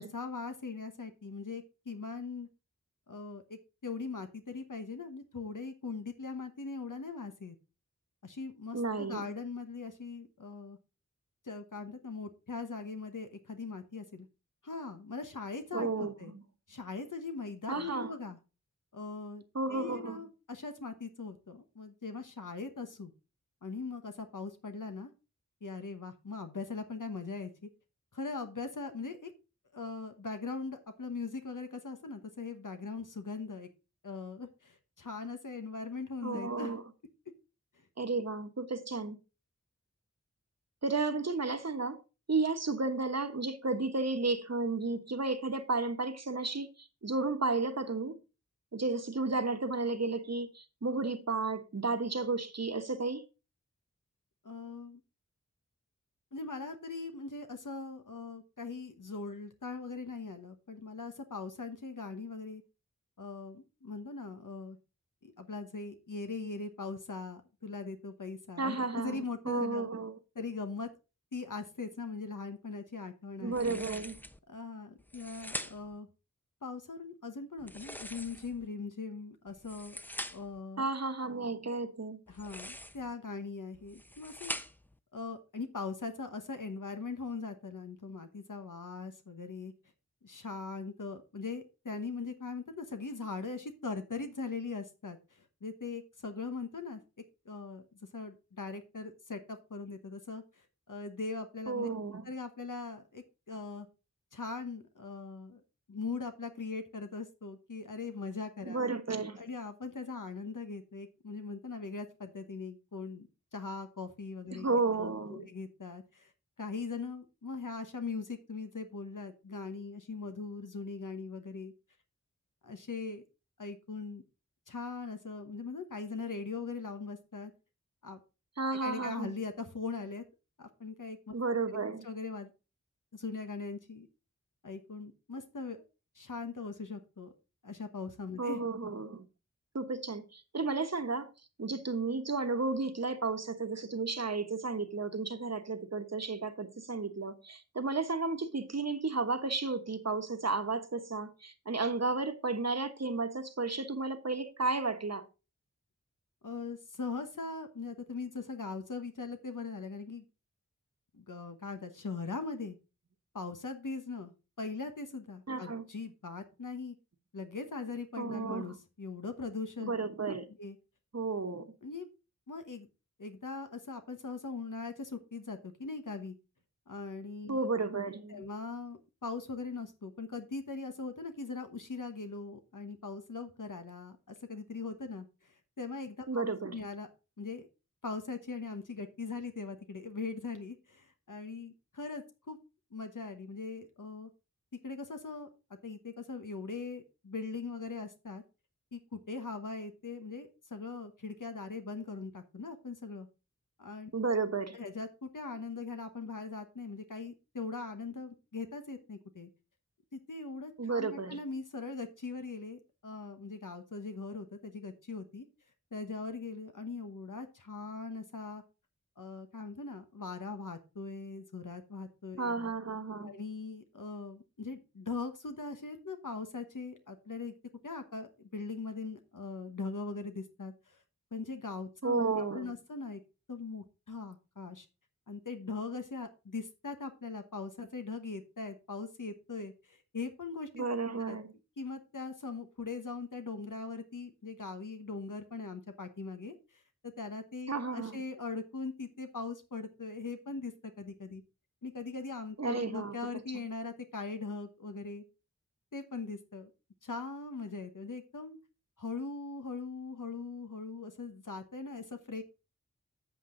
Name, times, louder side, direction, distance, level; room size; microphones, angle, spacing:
voice 1, 0.0-2.5 3.1-7.6 8.2-10.8 11.4-14.3 14.6-16.3 16.7-18.4 18.9-19.4 19.7-23.1 23.6-25.1 25.6-27.7 28.1-29.3 29.7-33.7 34.0-36.8 54.4-55.0 56.3-62.6 63.2-64.8 65.2-69.9 70.3-70.9 71.3-73.9 74.5-76.1 76.6-80.0 80.3-80.8 82.3-84.6 85.1-89.7 90.2-97.0 97.4-97.8 98.1-101.9 102.2-103.9 104.3-105.6 105.9-108.8 109.4-113.3 113.5-114.7 114.9-116.3 116.6-121.7 122.6-123.2 123.6-124.2 124.7-127.5 128.0-128.2 128.7-130.2 130.6-131.3 131.7-132.5 133.1-134.1 134.6-135.8 136.1-137.3 137.6-138.6 156.4-160.2 161.1-162.8 163.3-164.3 164.6-166.9 167.3-169.9 170.5-170.8 171.8-172.1 172.5-172.9 173.2-176.4 176.9-177.6 178.0-187.1 187.4-187.7 188.0-192.6 192.9-194.3 194.8-195.5 195.8-198.4 198.9-203.3 203.8-204.1 204.7-209.5 210.1-215.5 215.9-218.6 219.2-222.5 223.2-227.5 227.8-231.0 231.3-233.2 233.5-234.9 235.3-240.8 241.2-241.4 241.8-251.4 251.8-255.2 255.9-256.7 257.0-258.6 259.0-262.4, left 4 dB, 80° left, 1.1 m, -41 dB
voice 2, 8.7-9.2 15.7-16.4 17.7-18.1 19.5-20.2 36.2-36.8 38.0-39.2 40.8-42.0 42.3-48.2 48.7-53.2 68.6-70.1 73.4-74.1 80.8-82.2 101.7-102.3 108.7-109.4 114.5-115.5 128.6-129.3 131.3-132.0 138.4-139.3 139.7-141.3 141.6-155.3 165.5-165.9 168.2-168.8 169.8-170.5 171.1-171.7 177.5-178.4 186.3-186.8 204.1-204.8 210.8-211.4 222.4-223.3 232.0-232.7 240.7-241.5 247.7-248.2 252.6-253.2, right 3 dB, 55° right, 1.2 m, -33 dB
sound 1, 73.5-74.4 75.0-76.0 77.6-78.7 79.5-80.6 82.3-83.1 83.7-85.0, left 1 dB, 5° left, 0.7 m, -43 dB
8.1 x 7.9 x 3.8 m
wide cardioid pair, 40°, 31 cm